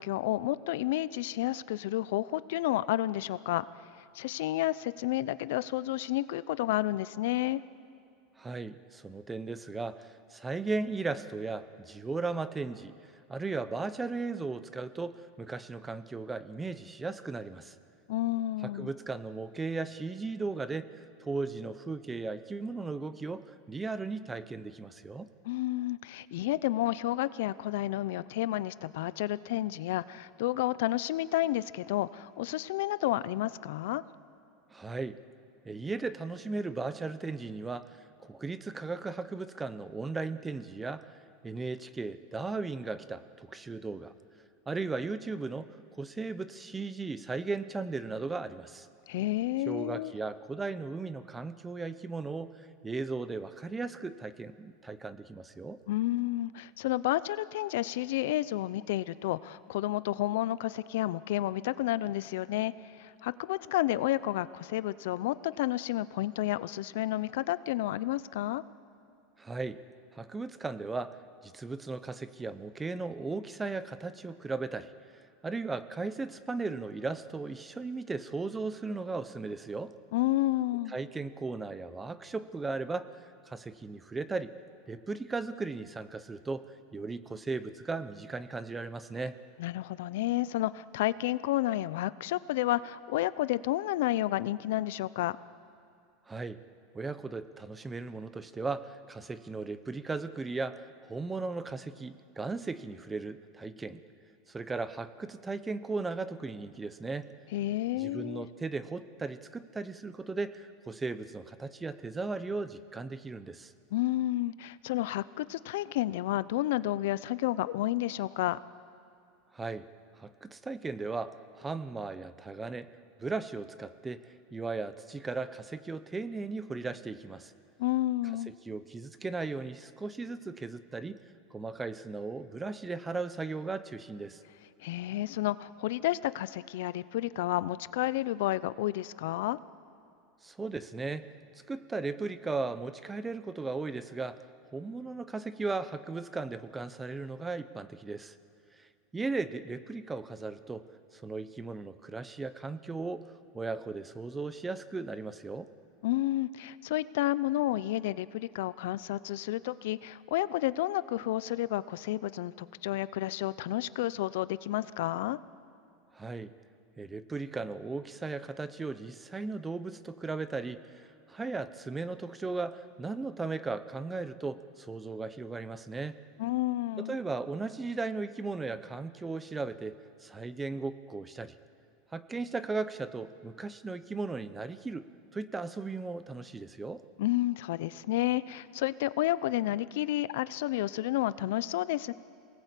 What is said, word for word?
境をもっとイメージしやすくする方法っていうのはあるんでしょうか？写真や説明だけでは想像しにくいことがあるんですね。はい、その点ですが、再現イラストやジオラマ展示、あるいはバーチャル映像を使うと昔の環境がイメージしやすくなります。うー博ん。物館の模型や シージー 動画で当時の風景や生き物の動きをリアルに体験できますよ。うーん、家でも氷河期や古代の海をテーマにしたバーチャル展示や動画を楽しみたいんですけど、おすすめなどはありますか？はい。え家で楽しめるバーチャル展示には、国立科学博物館のオンライン展示や エヌエイチケー ダーウィンが来た特集動画、あるいは YouTube の古生物 シージー 再現チャンネルなどがあります。へ氷河期え。や古代の海の環境や生き物を映像でわかりやすく体験、体感できますよ。うーん、そのバーチャル展示や シージー 映像を見ていると、子供と本物の化石や模型も見たくなるんですよね。博物館で親子が古生物をもっと楽しむポイントやおすすめの見方っていうのはありますか？はい。博物館では実物の化石や模型の大きさや形を比べたり、あるいは解説パネルのイラストを一緒に見て想像するのがおすすめですよ。うーん。体験コーナーやワークショップがあれば、化石に触れたり、レプリカ作りに参加すると、より古生物が身近に感じられますね。なるほどね。その体験コーナーやワークショップでは、親子でどんな内容が人気なんでしょうか？はい。親子で楽しめるものとしては、化石のレプリカ作りや本物の化石、岩石に触れる体験、それから発掘体験コーナーが特に人気ですね。へ自分のえ。手で掘ったり作ったりすることで、古生物の形や手触りを実感できるんです。うーん。その発掘体験では、どんな道具や作業が多いんでしょうか？はい。発掘体験では、ハンマーやタガネ、ブラシを使って岩や土から化石を丁寧に掘り出していきます。うー化ん。石を傷つけないように少しずつ削ったり、細かい砂をブラシで払う作業が中心です。へえ、その掘り出した化石やレプリカは持ち帰れる場合が多いですか？そうですね。作ったレプリカは持ち帰れることが多いですが、本物の化石は博物館で保管されるのが一般的です。家でレレプリカを飾ると、その生き物の暮らしや環境を親子で想像しやすくなりますよ。うーん、そういったものを家でレプリカを観察するとき、親子でどんな工夫をすれば古生物の特徴や暮らしを楽しく想像できますか？はい。えレプリカの大きさや形を実際の動物と比べたり、歯や爪の特徴が何のためか考えると想像が広がりますね。うーん、例えば同じ時代の生き物や環境を調べて再現ごっこをしたり、発見した科学者と昔の生き物になりきるといった遊びも楽しいですよ。うん、そうですね。そういって親子でなりきり遊びをするのは楽しそうです。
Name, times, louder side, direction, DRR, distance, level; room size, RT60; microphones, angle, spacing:
voice 1, 0.0-3.7 4.0-7.6 18.1-18.9 25.4-34.0 49.1-50.1 55.9-68.6 80.1-81.0 89.6-95.4 107.5-108.4 113.9-118.6 127.8-128.5 134.8-139.6 156.0-165.4 176.4-177.2 187.2-192.1, left 15 dB, 75° left, 17 dB, 0.6 m, -31 dB
voice 2, 8.4-12.9 13.3-17.7 18.6-20.9 21.2-25.3 34.7-35.2 35.6-41.1 41.4-44.1 44.7-48.9 49.7-55.8 69.4-69.8 70.1-71.2 71.4-79.9 80.9-84.5 84.9-86.6 86.9-89.4 96.3-96.6 96.9-104.0 104.5-107.3 108.0-113.7 119.5-119.9 120.2-122.9 123.2-127.5 128.5-131.2 131.5-134.4 140.4-141.3 141.7-144.4 144.7-148.3 148.8-148.9 149.1-150.9 151.1-153.3 153.5-155.7 166.1-166.5 167.0-176.2 177.0-181.5 182.1-185.1 185.3-187.0, right 3 dB, 10° right, 13 dB, 0.8 m, -37 dB
27.0 x 19.0 x 8.4 m, 2.4 s
supercardioid pair, 150°, 0 cm